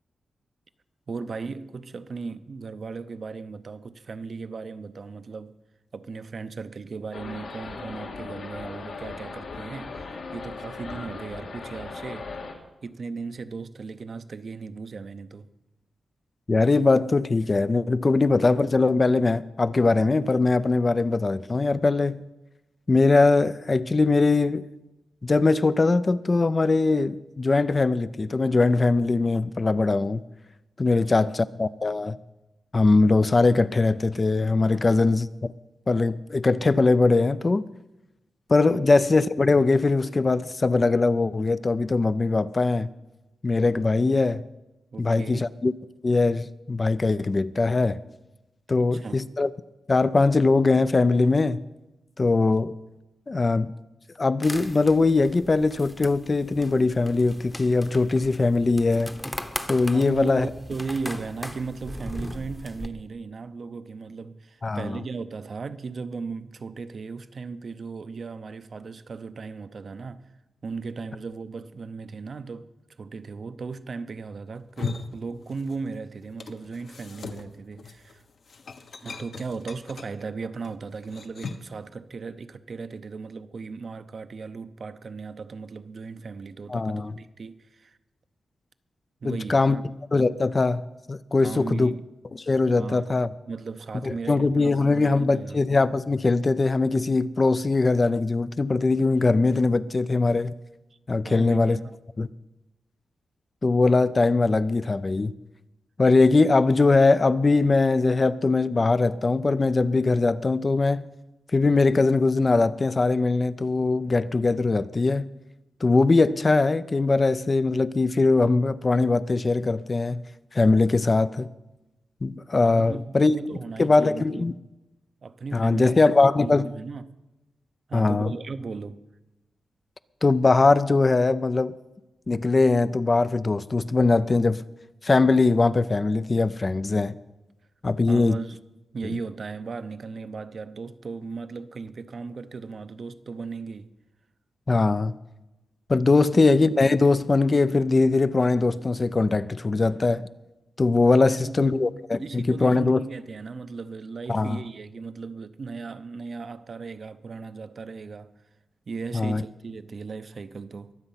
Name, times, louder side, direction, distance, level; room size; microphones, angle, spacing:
voice 1, 1.1-5.6 5.9-10.1 10.3-12.3 12.8-15.5 30.9-31.3 34.7-35.2 38.7-38.8 44.9-45.5 48.8-49.3 59.9-70.3 70.6-72.7 73.0-78.2 79.0-88.0 89.2-89.9 91.4-92.0 92.7-95.6 101.2-101.9 122.6-124.7 125.2-125.9 126.2-127.2 127.9-129.0 138.1-138.6 138.9-143.9 146.3-146.4 151.2-151.9 152.2-158.3 158.9-160.9, right 4 dB, 45° right, 0.6 m, -36 dB
sound 1, 7.1-12.5, left 4 dB, 80° left, 2.4 m, -38 dB
voice 2, 16.5-22.2 22.9-24.6 25.2-30.2 30.8-32.2 32.7-35.3 35.9-37.6 38.5-42.9 43.4-44.4 45.0-45.7 46.0-48.0 48.7-49.5 49.9-51.6 52.2-52.7 53.3-53.7 54.2-59.1 59.7-60.5 64.6-65.0 86.7-87.1 89.2-89.8 90.1-90.8 91.1-91.9 92.5-93.3 94.0-100.5 101.1-101.8 102.2-102.3 103.6-105.3 106.0-111.1 111.5-115.3 115.8-120.2 120.5-121.5 122.2-123.4 123.8-124.5 125.5-126.7 127.9-128.3 130.2-131.7 132.3-134.6 135.0-137.1 137.8-138.4 144.7-145.1 145.9-150.3 150.8-153.0 154.3-154.6 159.1-159.4, left 3 dB, 30° left, 0.4 m, -21 dB
sound 2, 54.4-62.9, left 1 dB, 10° left, 0.9 m, -38 dB
sound 3, 74.5-76.0 76.2-81.8, left 5 dB, 55° left, 1.0 m, -39 dB
22.5 x 8.0 x 5.7 m
wide cardioid pair, 150°, 0 cm